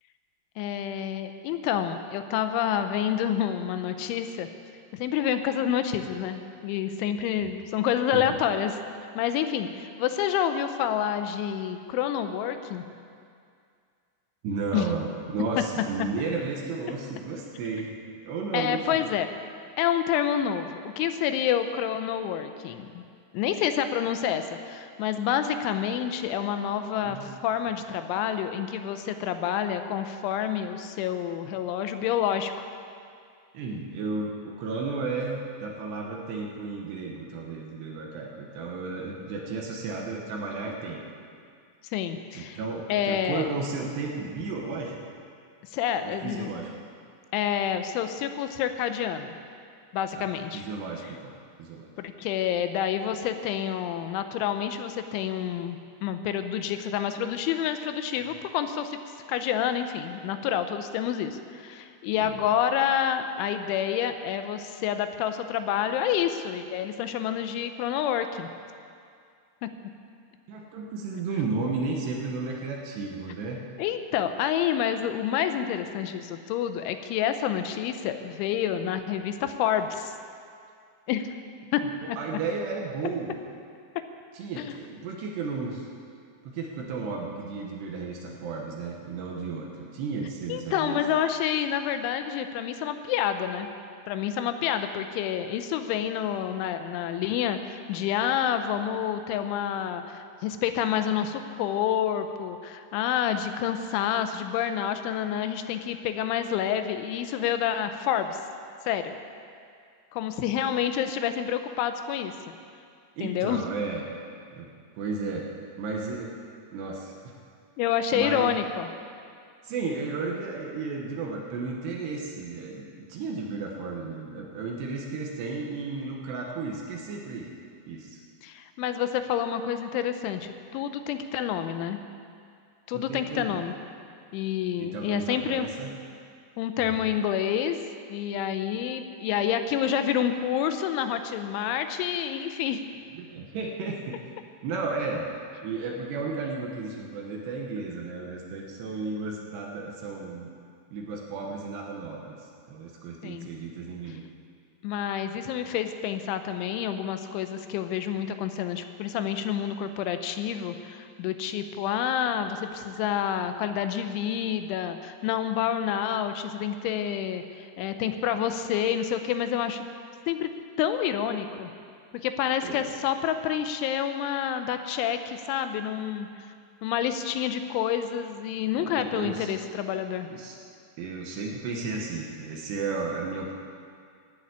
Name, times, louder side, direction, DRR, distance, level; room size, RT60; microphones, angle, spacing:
voice 1, 0.6-4.5 4.9-8.7 9.2-12.8 14.7-14.9 18.5-19.3 19.8-23.0 23.3-32.7 41.9-42.6 42.9-43.5 45.7-46.5 47.3-49.4 49.9-50.6 52.0-59.0 59.3-68.5 69.6-69.7 73.8-80.1 81.1-81.3 81.7-81.8 84.6-84.7 90.5-93.7 94.1-108.4 108.9-109.1 110.1-112.3 113.2-113.6 117.8-118.9 128.4-132.0 132.9-133.7 134.3-135.7 136.6-137.8 138.1-142.8 153.2-153.5 154.8-169.8 170.3-170.5 170.8-171.7 172.2-176.5 176.8-180.3, left 9 dB, 80° left, 9 dB, 3.0 m, -28 dB
voice 2, 14.4-18.0 18.2-19.1 27.0-27.3 33.5-41.0 42.3-45.0 46.0-46.7 50.1-51.3 51.6-51.9 62.2-62.4 70.5-73.6 81.8-83.4 84.3-85.9 86.4-91.0 113.2-114.0 114.5-115.5 115.8-116.3 116.7-117.1 118.1-118.5 119.6-127.5 127.9-128.2 132.9-133.6 134.8-135.9 136.8-136.9 143.1-144.3 144.6-145.3 145.6-150.5 150.9-154.3 172.6-172.9 178.8-179.5 180.3-180.6 181.0-183.5, right 4 dB, 75° right, 0 dB, 3.0 m, -33 dB
15.0 x 7.0 x 9.5 m, 2.3 s
omnidirectional pair, 5.6 m